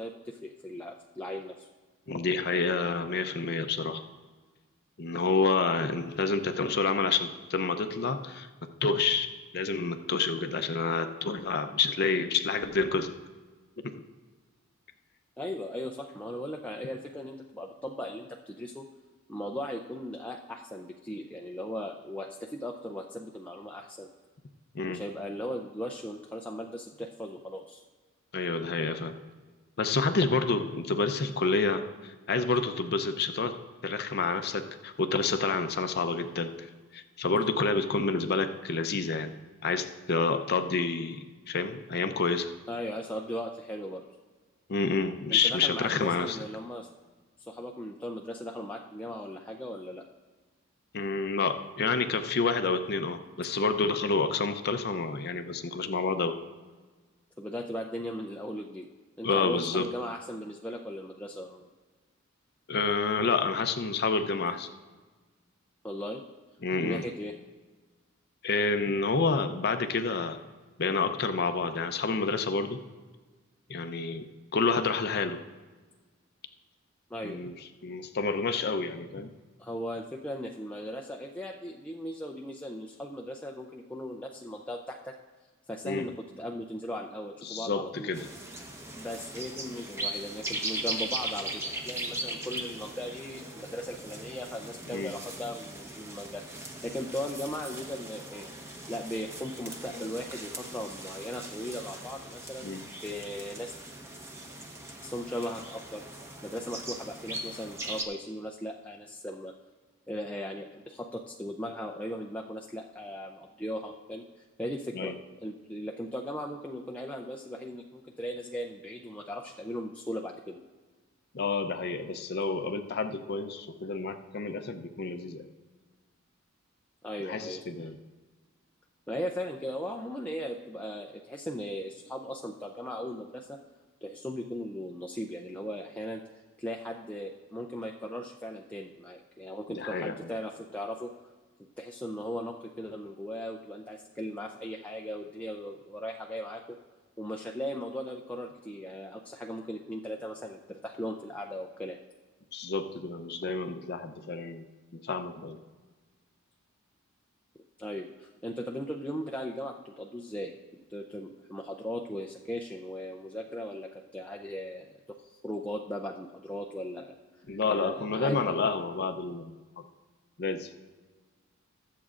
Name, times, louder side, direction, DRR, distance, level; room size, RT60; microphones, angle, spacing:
voice 1, 0.0-1.7 15.4-18.9 19.3-24.1 24.9-27.8 42.7-44.1 45.3-46.9 47.5-50.0 57.4-58.9 59.2-61.7 65.8-66.2 66.8-67.3 77.1-77.4 79.6-85.1 85.7-88.1 88.9-98.5 98.9-103.7 104.9-106.0 106.4-109.5 110.1-114.2 114.6-120.6 127.0-127.9 129.1-133.6 134.0-136.2 136.6-141.1 141.8-146.6 147.2-152.0 157.8-165.2 165.4-167.2 167.6-168.4, equal, 5° left, 0 dB, 0.5 m, -38 dB
voice 2, 2.1-4.0 5.0-8.5 8.8-13.1 24.7-25.0 28.3-29.2 29.8-33.5 33.8-36.7 36.9-39.3 39.6-42.5 44.7-46.4 50.9-56.3 59.2-59.9 62.7-64.7 66.6-67.0 68.4-70.4 70.8-72.8 73.7-74.3 74.5-75.4 77.2-77.5 77.8-79.3 85.8-86.0 87.4-88.3 94.9-95.1 102.6-102.8 114.9-115.1 121.3-125.5 127.3-128.0 139.7-140.1 152.5-154.6 154.9-155.6 167.5-169.5 170.4-170.7, left 4 dB, 50° left, 8 dB, 0.6 m, -29 dB
sound 1, 88.1-108.0, right 1 dB, 15° right, 0.9 m, -39 dB
21.5 x 7.5 x 2.5 m, 1.3 s
head